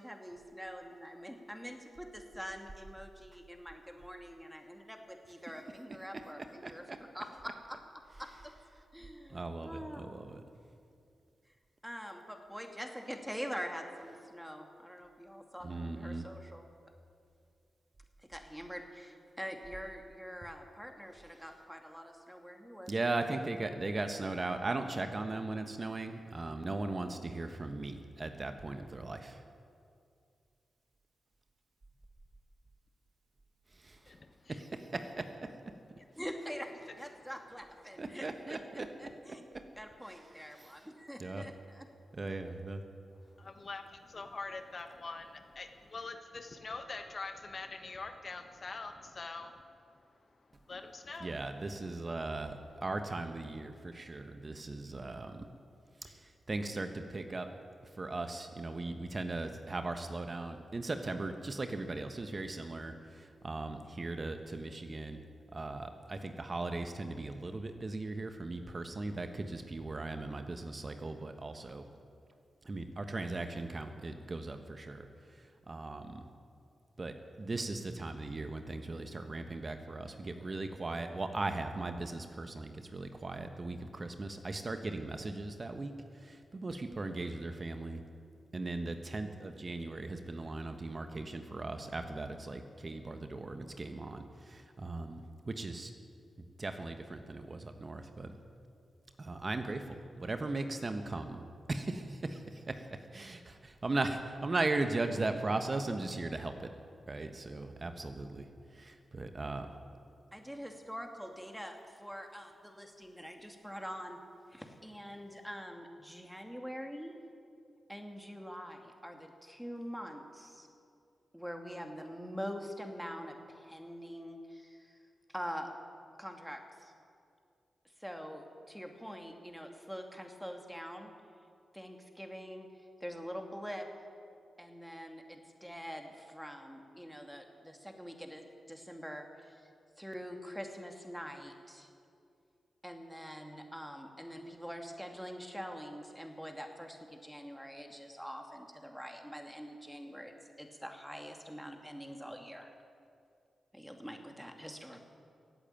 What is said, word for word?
having snow, and I meant, I meant to put the sun emoji in my good morning, and I ended up with either a finger up or a finger crossed. I love it. I love it. Um, but boy, Jessica Taylor had some snow. I don't know if you all saw mm-hmm. her social. They got hammered. Uh, your your uh, partner should have got quite a lot of snow where he was. Yeah, I think they got they got snowed out. I don't check on them when it's snowing. Um, no one wants to hear from me at that point of their life. Wait, I should stop laughing. Got a point there, one. Yeah. Yeah, yeah. That... I'm laughing so hard at that one. I, well, it's the snow that drives them out of New York down south, so let them snow. Yeah, this is uh, our time of the year for sure. This is um, things start to pick up for us. You know, we, we tend to have our slowdown in September, just like everybody else. It was very similar um, here to, to Michigan. Uh, I think the holidays tend to be a little bit busier here for me personally. That could just be where I am in my business cycle, but also, I mean, our transaction count, it goes up for sure. Um, but this is the time of the year when things really start ramping back for us. We get really quiet. Well, I have, my business personally gets really quiet the week of Christmas. I start getting messages that week, but most people are engaged with their family. And then the tenth of January has been the line of demarcation for us. After that, it's like Katie bar the door and it's game on, um, which is definitely different than it was up north. But uh, I'm grateful. Whatever makes them come. I'm not I'm not here to judge that process. I'm just here to help it, right? So absolutely. But uh, I did historical data for uh, the listing that I just brought on, and um, January and July are the two months where we have the most amount of pending uh, contracts. So to your point, you know, it slow, kind of slows down. Thanksgiving, there's a little blip, and then it's dead from, you know, the, the second week of December through Christmas night, and then um, and then people are scheduling showings, and boy, that first week of January, it's just off and to the right, and by the end of January, it's it's the highest amount of pendings all year. I yield the mic with that historical.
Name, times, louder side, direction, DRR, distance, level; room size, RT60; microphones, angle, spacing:
voice 1, 0.0-6.8 7.1-7.8 8.2-8.5 8.9-10.0 11.8-16.6 18.3-23.5 36.2-36.7 37.0-38.6 39.0-39.4 39.8-41.9 110.3-114.2 114.5-117.2 117.9-120.7 121.3-125.0 125.3-125.7 126.2-126.9 128.0-131.1 131.7-132.7 133.0-133.9 134.6-139.7 140.0-141.9 142.8-152.7 153.7-155.0, equal, ahead, 3 dB, 2.5 m, -45 dB
voice 2, 6.6-7.0 9.3-10.4 15.6-16.3 22.9-29.4 33.7-34.1 34.5-35.5 38.0-39.7 40.0-40.8 41.2-41.5 42.1-42.8 51.2-55.5 56.0-57.5 57.8-65.2 65.5-71.9 72.6-76.3 77.0-88.0 88.5-95.9 96.6-98.3 99.2-106.7 107.1-109.7, right 2 dB, 45° right, 7 dB, 1.2 m, -38 dB
voice 3, 34.0-34.6 43.4-50.0 50.3-51.3, left 3 dB, 50° left, 7 dB, 1.3 m, -44 dB
16.0 x 8.5 x 9.2 m, 2.4 s
supercardioid pair, 40°, 0 cm